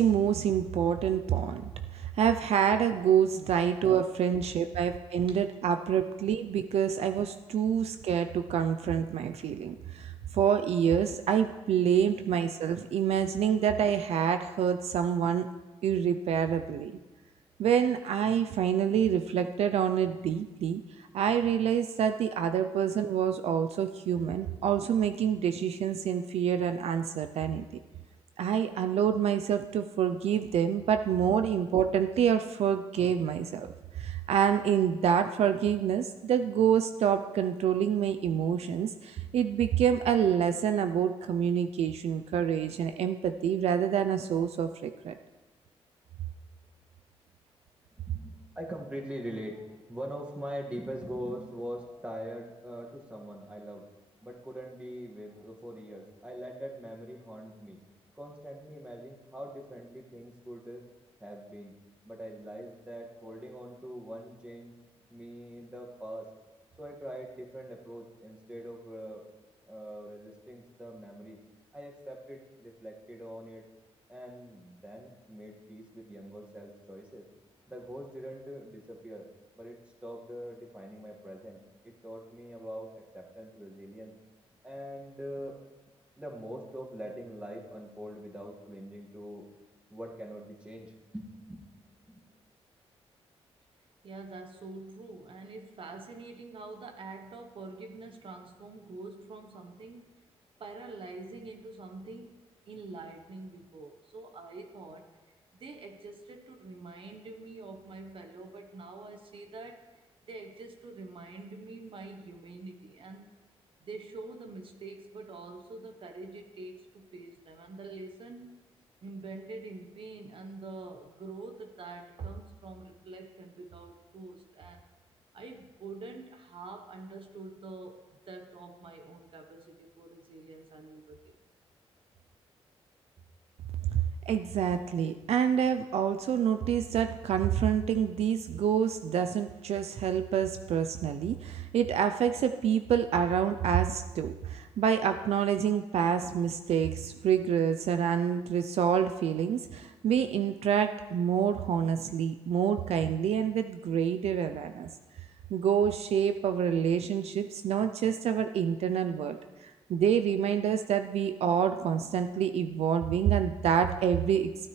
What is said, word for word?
Most important point. I've had a ghost tie to a friendship I've ended abruptly because I was too scared to confront my feeling. For years, I blamed myself, imagining that I had hurt someone irreparably. When I finally reflected on it deeply, I realized that the other person was also human, also making decisions in fear and uncertainty. I allowed myself to forgive them, but more importantly, I forgave myself. And in that forgiveness, the ghost stopped controlling my emotions. It became a lesson about communication, courage, and empathy rather than a source of regret. I completely relate. One of my deepest goals was tired uh, to someone I loved but couldn't be with for years. I let that memory haunt me, constantly imagining how differently things could uh, have been. But I realized that holding on to one changed me the past. So I tried different approach instead of uh, uh, resisting the memory. I accepted, reflected on it, and then made peace with younger self choices. The ghost didn't uh, disappear, but it stopped uh, defining my present. It taught me about acceptance, resilience, and uh, the most of letting life unfold without clinging to what cannot be changed. Yeah, that's so true. And it's fascinating how the act of forgiveness transforms ghost from something paralyzing into something enlightening before. So I thought they existed to remind me of my fellow, but now I see that they exist to remind me my humanity, and they show the mistakes but also the courage it takes to face them, and the lesson embedded in pain, and the growth that comes from reflection without ghost. And I wouldn't have understood the depth of my own capacity for resilience and empathy. Exactly. And I've also noticed that confronting these ghosts doesn't just help us personally, it affects the people around us too. By acknowledging past mistakes, regrets, and unresolved feelings, we interact more honestly, more kindly, and with greater awareness. Ghosts shape our relationships, not just our internal world. They remind us that we are constantly evolving and that every experience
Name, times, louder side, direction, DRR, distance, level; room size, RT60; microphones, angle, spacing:
voice 1, 0.0-15.5 15.8-17.0 17.6-27.7 28.4-33.7 33.9-45.1 133.9-154.9 155.5-164.5, right 8 dB, 75° right, 8 dB, 0.4 m, -27 dB
voice 2, 47.9-53.9 54.2-57.8 58.2-60.9 61.2-61.7 62.1-64.8 65.1-66.3 66.8-69.3 69.7-71.4 71.7-73.7 74.1-77.3 77.6-79.3 79.6-81.6 81.8-84.2 84.6-85.6 86.2-89.5 89.9-91.6 92.1-92.2, equal, 10° right, -1 dB, 1.8 m, -43 dB
voice 3, 94.0-100.2 100.6-105.1 105.5-110.0 110.3-113.3 113.8-118.6 119.0-124.9 125.3-131.3, right 3 dB, 55° right, 5 dB, 0.9 m, -45 dB
15.0 x 9.6 x 3.2 m, 1.2 s
cardioid pair, 95°, 11 cm